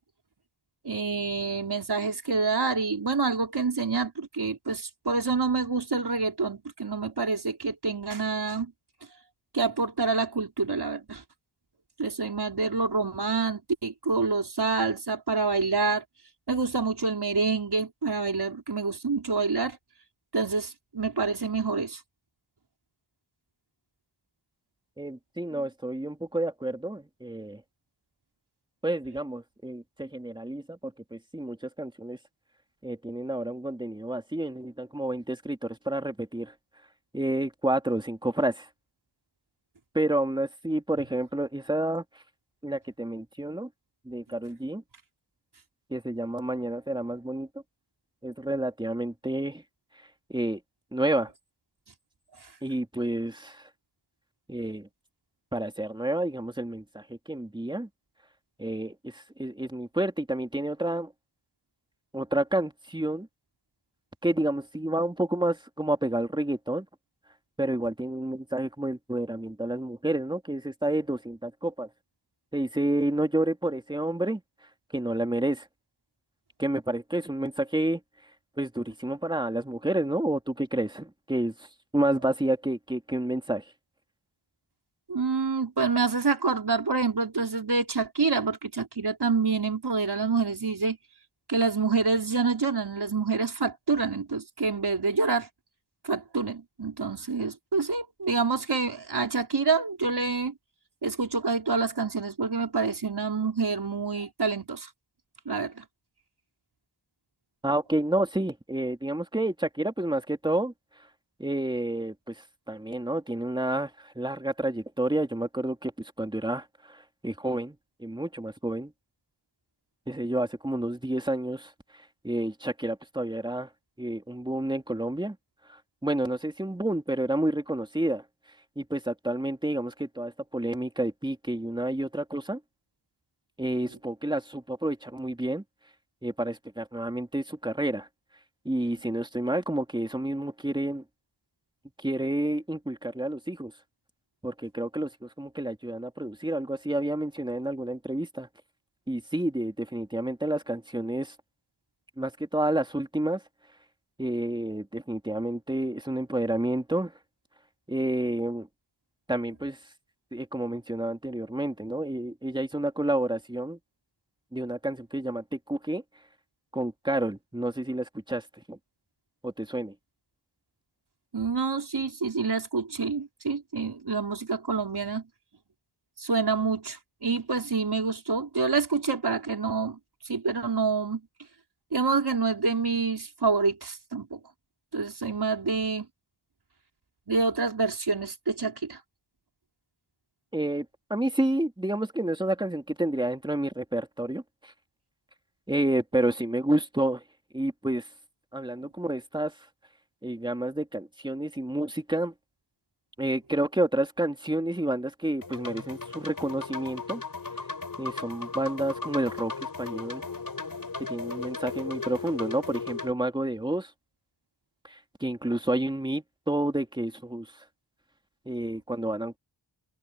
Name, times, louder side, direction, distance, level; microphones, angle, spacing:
voice 1, 0.8-8.7 9.5-11.2 12.0-16.0 16.5-19.8 20.3-22.0 52.4-52.5 85.1-91.0 91.5-95.5 96.0-100.5 101.0-104.9 105.5-105.8 171.3-175.2 176.2-180.0 180.2-181.2 181.9-184.4 184.9-186.1 187.3-189.0, right 4 dB, 60° right, 5.2 m, -27 dB
voice 2, 25.0-27.6 28.8-32.2 32.8-36.5 37.1-38.7 39.9-42.0 42.6-43.7 44.0-44.8 45.9-47.5 48.2-49.6 50.3-50.6 50.9-51.3 52.6-53.7 54.5-54.9 55.5-57.9 58.6-61.1 62.1-63.3 64.2-66.9 67.6-71.9 72.5-74.4 74.9-75.7 76.6-78.0 78.6-81.7 81.9-83.6 107.6-110.7 111.4-118.9 120.1-123.7 124.0-125.4 125.7-128.2 128.8-132.6 133.6-135.6 136.2-138.1 138.6-141.0 142.0-143.7 144.4-148.5 149.1-151.3 152.2-153.4 154.2-157.1 157.9-158.7 159.3-159.8 160.3-163.8 164.5-166.0 166.7-168.8 169.4-169.9 190.5-194.7 195.7-197.2 197.5-198.1 198.5-199.5 200.2-202.3 203.2-207.2 208.0-210.2 211.1-213.9 214.8-217.5 218.5-219.4, right 1 dB, 10° right, 2.6 m, -29 dB
sound 1, 205.4-213.1, left 4 dB, 50° left, 4.5 m, -36 dB
wide cardioid pair, 60°, 44 cm